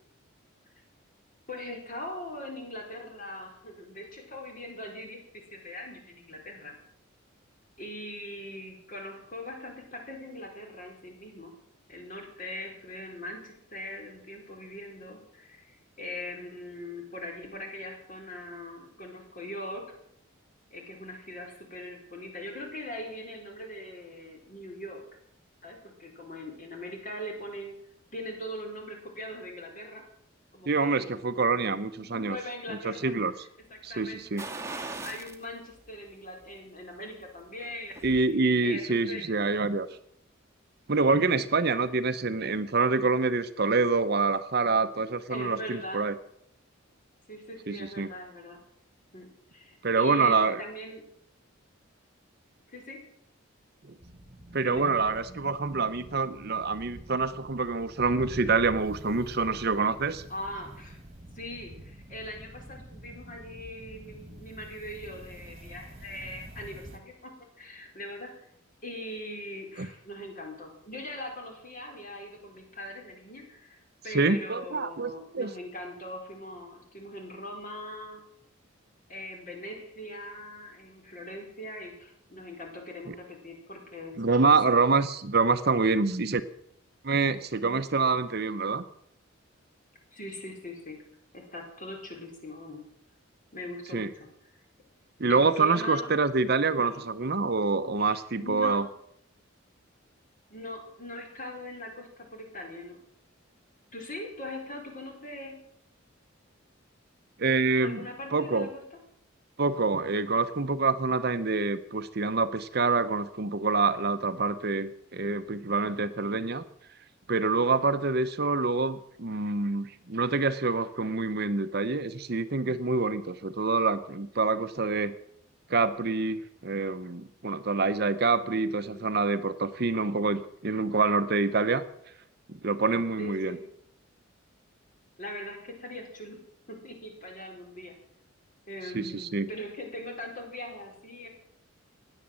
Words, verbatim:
Pues he estado en Inglaterra, de hecho he estado viviendo allí diecisiete años en Inglaterra y conozco bastantes partes de Inglaterra en sí mismo. El norte, estuve en Manchester un tiempo viviendo, em, por allí, por aquella zona conozco York, eh, que es una ciudad súper bonita. Yo creo que de ahí viene el nombre de New York, ¿sabes? Porque como en, en América le ponen, tiene todos los nombres copiados de Inglaterra, como Sí, hombre, es que fue fue colonia muchos Nueva años, muchos Inglaterra, siglos. Sí, sí, sí. exactamente. Hay un Manchester en, Ingla- en, en América también, y así. Y, y sí, sí, sí, hay Entonces, varios. Bueno, igual que en España, ¿no? Tienes en, en zonas de Colombia tienes Toledo, Guadalajara, todas esas zonas es las tienes por ahí. verdad. Sí, sí, Sí, sí, sí, es sí. verdad, es verdad. Mm. Pero bueno, Y la, también, sí, sí, pero bueno, dime. la verdad es que, por ejemplo, a mí, zo- lo- a mí zonas, por ejemplo, que me gustaron mucho, Italia me gustó mucho, no sé si lo conoces. Ah, sí, el año pasado estuvimos allí, mi, mi marido y yo, de viaje de aniversario, de boda, y pff, nos encantó. Yo ya la conocía, había ido con mis padres de niña, ¿Sí? pero nos encantó. Fuimos, estuvimos en Roma, en Venecia, en Florencia, y pff, nos encantó. Queremos repetir porque es Roma, Roma, precioso. es- Roma está muy bien y se come, se come extremadamente bien, ¿verdad? Sí, sí, sí, sí. Está todo chulísimo. Vamos. Me gustó Sí. mucho. ¿Y luego Y zonas nada, costeras de Italia, conoces alguna? ¿O, o más no, tipo... no, no he estado en la costa por Italia, ¿no? ¿Tú sí? ¿Tú has estado? ¿Tú conoces Eh, alguna parte de la poco, costa? poco. Eh, conozco un poco la zona también de, pues tirando a Pescara, conozco un poco la, la otra parte, eh, principalmente de Cerdeña. Pero luego, aparte de eso, luego, mm, no te creas que lo conozco muy, muy en detalle. Eso sí, dicen que es muy bonito, sobre todo la, toda la costa de Capri, eh, bueno, toda la isla de Capri, toda esa zona de Portofino, un poco, yendo un poco al norte de Italia, lo ponen muy, muy Sí, bien. sí. La verdad es que estaría chulo ir para allá algún día. Sí, sí, Em, sí. pero es que tengo tantos viajes así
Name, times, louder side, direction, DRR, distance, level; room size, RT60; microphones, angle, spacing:
voice 1, 1.5-6.8 7.8-11.5 11.9-19.9 20.7-25.0 25.6-27.7 28.1-30.0 30.5-31.1 31.6-31.7 32.0-33.1 33.7-38.0 38.3-39.2 41.3-41.5 45.3-46.0 47.3-48.6 49.1-51.0 52.7-53.0 54.6-54.9 60.3-61.0 61.3-68.5 68.8-73.8 74.0-78.2 79.1-84.8 90.1-91.0 91.3-92.8 93.5-94.5 95.3-96.1 96.7-97.0 98.0-98.8 100.5-103.0 103.9-105.6 107.8-108.8 128.3-129.1 133.2-133.6 135.2-136.4 136.7-137.9 138.7-141.3, left 1 dB, 40° left, 2 dB, 4.3 m, -41 dB
voice 2, 30.7-32.4 32.8-33.3 33.8-34.4 38.0-39.9 40.9-46.1 47.7-48.1 49.8-50.6 54.5-60.2 69.8-69.9 74.1-75.5 84.2-86.4 87.0-88.8 93.9-94.1 95.2-98.8 107.4-108.0 108.3-108.7 109.6-116.6 117.3-125.1 125.7-131.8 132.5-133.6 138.9-139.5, right 4 dB, 50° right, 11 dB, 0.8 m, -26 dB
sound 1, 34.4-35.4 35.9-36.0 37.5-38.3 38.6-38.7, right 3 dB, 15° right, 1.5 m, -39 dB
ambient ghost, 54.0-67.0, right 1 dB, 30° right, 1.7 m, -46 dB
17.0 x 10.0 x 7.6 m, 0.71 s
head